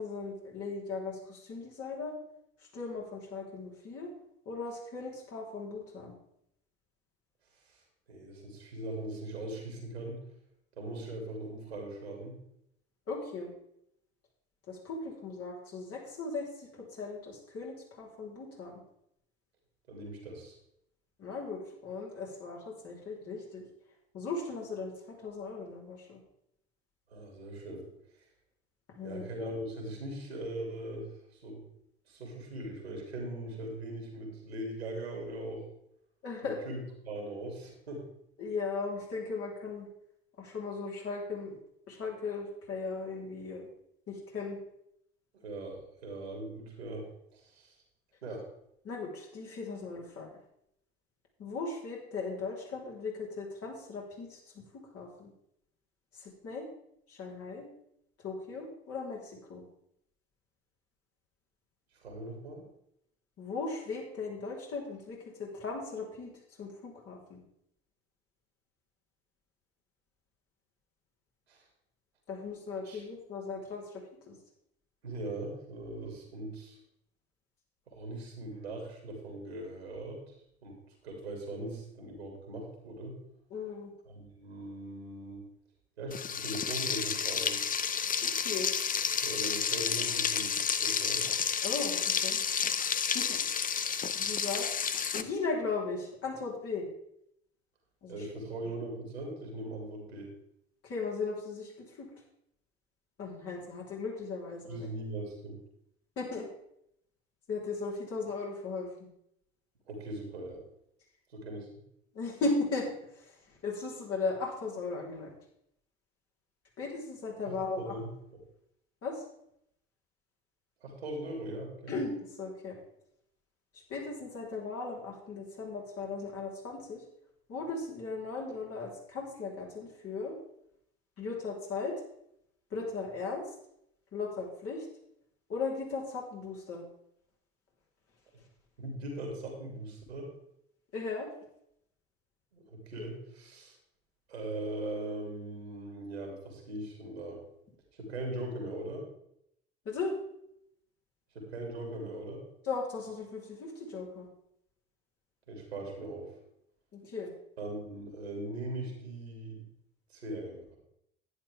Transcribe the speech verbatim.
sind Lady Gagas Kostümdesigner, Stürmer von Schalke null vier oder das Königspaar von Bhutan? Nee, das sind so viele Sachen, die ich nicht ausschließen kann. Da muss ich einfach eine Umfrage starten. Okay. Das Publikum sagt zu sechsundsechzig Prozent das Königspaar von Bhutan. Dann nehme ich das. Na gut, und es war tatsächlich richtig. So schnell hast du dann zweitausend Euro in der Tasche. Ah, sehr schön. Ja, keine Ahnung, das hätte ich nicht äh, so. Das ist doch schon schwierig, weil ich kenne mich halt wenig mit Lady Gaga oder auch mit Königspaaren aus. Ja, und ich denke, man kann auch schon mal so einen Schalke, Schalke-Player irgendwie nicht kennen. Ja, ja, gut, ja. Ja. Na gut, die viertausend Euro Frage. Wo schwebt der in Deutschland entwickelte Transrapid zum Flughafen? Sydney, Shanghai, Tokio oder Mexiko? Ich frage nochmal. Wo schwebt der in Deutschland entwickelte Transrapid zum Flughafen? Dafür müsst ihr natürlich wissen, was ein Transrapid ist. Ja, das und auch nichts Nachrichten davon gehört und Gott weiß, wann es denn überhaupt gemacht wurde. Mhm. Ähm, ja, ich habe die Telefon. Okay. Oh, okay. Du sagst China, glaube ich. Antwort B. Also ja, ich vertraue hundert Prozent, ich nehme Antwort B. Okay, mal sehen, ob sie sich betrügt. Und nein, sie hatte glücklicherweise. Das ist niemals tun. Sie hat dir so viertausend Euro verholfen. Okay, super, ja. So kenne ich sie. Jetzt bist du bei der achttausend Euro angelangt. Spätestens seit der Wahl ab. Was? achttausend Euro, ja. Okay. Ist okay. Spätestens seit der Wahl am achten Dezember zweitausendeinundzwanzig wurde es in ihrer neuen Rolle als Kanzlergattin für Jutta Zeit, Britta Ernst, Lotta Pflicht oder Gitta Zappenduster? Gitta Zappenduster? Ja. Okay. Ähm, ja, was gehe ich denn da? Ich habe keinen Joker mehr, oder? Bitte? Ich habe keinen Joker mehr, oder? Doch, du hast doch den fünfzig fünfzig Joker. Den spare ich mir auf. Okay. Dann äh, nehme ich die C.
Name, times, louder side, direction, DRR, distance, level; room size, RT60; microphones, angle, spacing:
voice 1, 0.0-2.2 2.7-4.1 4.4-6.1 13.1-13.5 14.7-18.8 21.2-23.6 24.1-26.2 28.9-29.2 36.2-36.6 38.4-39.9 40.4-41.6 41.9-43.7 44.1-44.6 48.8-50.3 51.4-55.3 56.1-56.7 57.1-57.6 58.2-59.6 63.4-66.3 66.6-67.4 72.3-73.8 74.3-74.4 83.5-83.9 88.2-88.7 91.6-92.4 92.9-93.3 94.1-94.7 95.1-96.9 98.0-98.2 100.8-102.1 103.2-104.8 106.1-106.5 107.5-108.9 112.1-113.3 113.6-115.3 116.8-117.9 119.0-119.2 121.9-122.8 123.9-127.0 127.5-130.4 131.2-131.9 132.7-133.5 134.1-134.9 135.5-136.8 140.9-141.3 149.8-150.1 152.6-154.3 156.9-157.3, left 4 dB, 50° left, -2 dB, 3.5 m, -37 dB
voice 2, 8.1-10.2 10.8-12.4 19.9-20.6 27.1-27.8 29.0-31.1 31.3-31.6 32.1-35.6 36.4-38.0 45.3-47.0 47.3-47.7 48.2-48.4 62.0-62.6 71.5-71.6 72.8-73.0 75.0-76.8 77.9-80.4 80.6-80.8 81.0-83.1 84.1-85.4 86.0-87.6 89.2-91.3 98.1-100.3 104.7-105.6 109.9-110.6 111.3-111.7 117.8-118.1 120.8-121.9 138.8-140.3 142.5-143.8 144.3-147.4 147.9-149.0 151.3-152.4 155.5-156.3 157.6-159.6 160.1-160.6, right 1 dB, 85° right, 1 dB, 2.8 m, -40 dB
Frying (food), 86.1-95.2, left 7 dB, 25° left, 0.7 m, -31 dB
11.0 x 9.6 x 3.5 m, 0.76 s
figure-of-eight pair, 60°, 31 cm